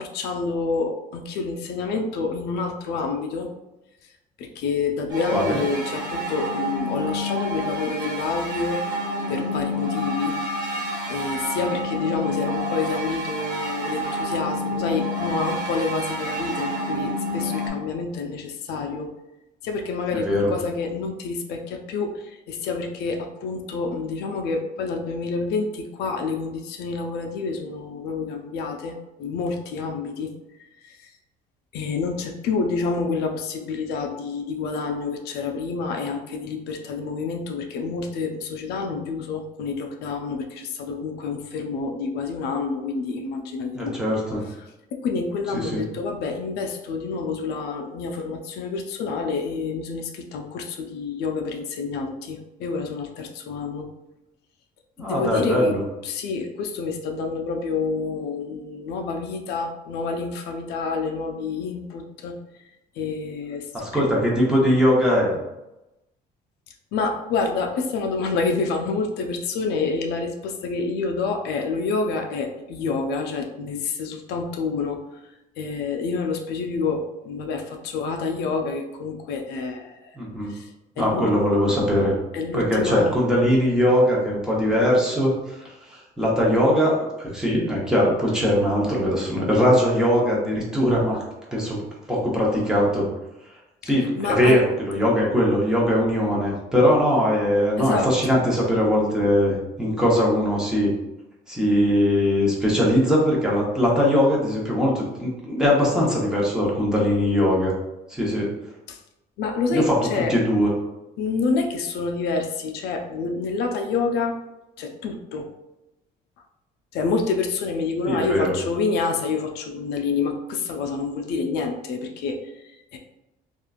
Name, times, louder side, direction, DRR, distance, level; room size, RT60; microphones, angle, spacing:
voice 1, 0.0-3.5 4.4-8.8 9.3-10.4 10.7-19.1 19.6-30.3 30.8-31.1 31.7-44.0 44.9-53.9 55.0-55.7 56.0-62.4 63.0-63.7 63.9-64.1 66.9-75.0 75.6-80.2 80.5-81.3 82.3-83.2 93.8-94.6 97.8-98.4 108.9-109.0 109.4-110.3 111.2-114.4 114.8-115.5 116.9-122.6 122.9-123.0, left 4 dB, 80° left, 4 dB, 0.4 m, -28 dB
sound 1, 5.1-17.7, left 1 dB, 25° right, 1.1 m, -29 dB
voice 2, 5.3-5.6 20.1-20.5 43.7-44.4 45.5-45.8 55.0-55.8 63.7-65.3 80.2-80.5 81.0-82.1 82.5-85.3 85.9-91.2 91.5-93.1 93.8-100.9 101.5-107.7 108.1-108.5 109.7-110.7 118.1-118.5, equal, 5° right, -5 dB, 0.9 m, -21 dB
2.9 x 2.4 x 2.4 m, 0.95 s
cardioid pair, 110°, 17 cm